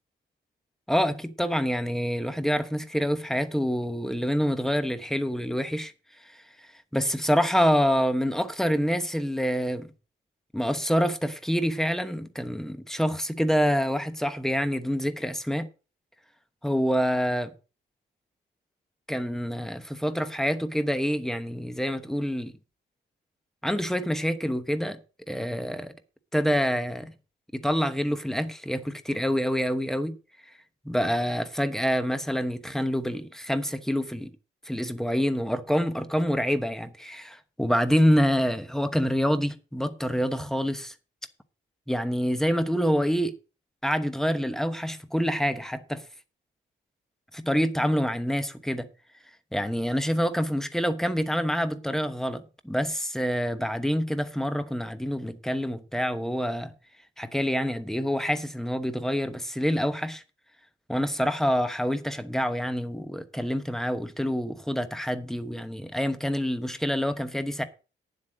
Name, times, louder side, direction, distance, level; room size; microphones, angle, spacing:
voice 1, 0.9-5.9 6.2-6.4 6.9-9.9 10.5-15.7 16.6-17.5 19.1-22.6 23.6-25.0 25.3-25.9 26.3-27.1 27.5-30.1 30.8-34.3 34.6-40.9 41.9-43.3 43.8-46.0 47.3-48.9 49.5-56.7 57.2-60.2 60.9-67.6, equal, ahead, 1.1 m, -26 dB
9.6 x 7.8 x 6.3 m
cardioid pair, 135°, 19 cm